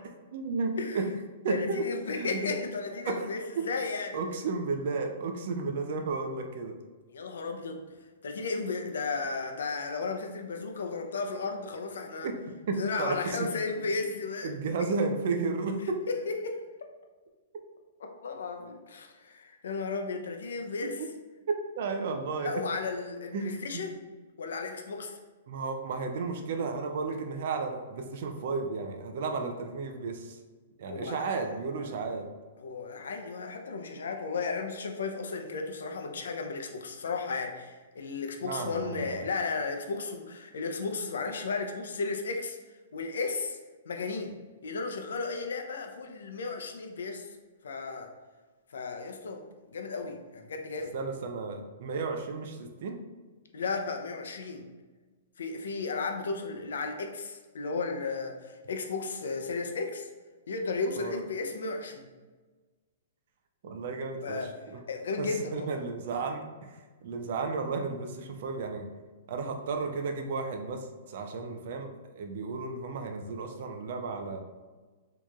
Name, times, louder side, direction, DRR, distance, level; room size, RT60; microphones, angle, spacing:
voice 1, 0.3-1.1 1.4-1.9 2.1-2.5 3.1-3.7 4.1-6.8 12.2-12.3 12.7-13.5 14.4-16.0 20.8-21.1 21.5-22.6 23.3-23.8 25.5-30.4 30.8-32.3 38.4-39.2 50.9-53.0 61.0-61.2 63.6-64.8 65.2-68.9 69.3-74.4, right 4 dB, 40° right, 5 dB, 0.4 m, -33 dB
voice 2, 1.5-4.2 7.1-7.8 8.2-12.3 12.8-14.5 16.3-16.6 18.0-21.0 22.4-24.0 24.4-25.2 30.9-31.6 32.6-42.6 42.9-43.6 43.8-44.4 44.6-47.3 47.6-48.1 48.7-50.9 53.5-54.6 55.4-60.1 60.5-62.1 64.2-64.5 64.9-65.7, left 4 dB, 90° left, 4 dB, 0.5 m, -34 dB
4.4 x 2.9 x 2.4 m, 1.3 s
hypercardioid pair, 180°, 0 cm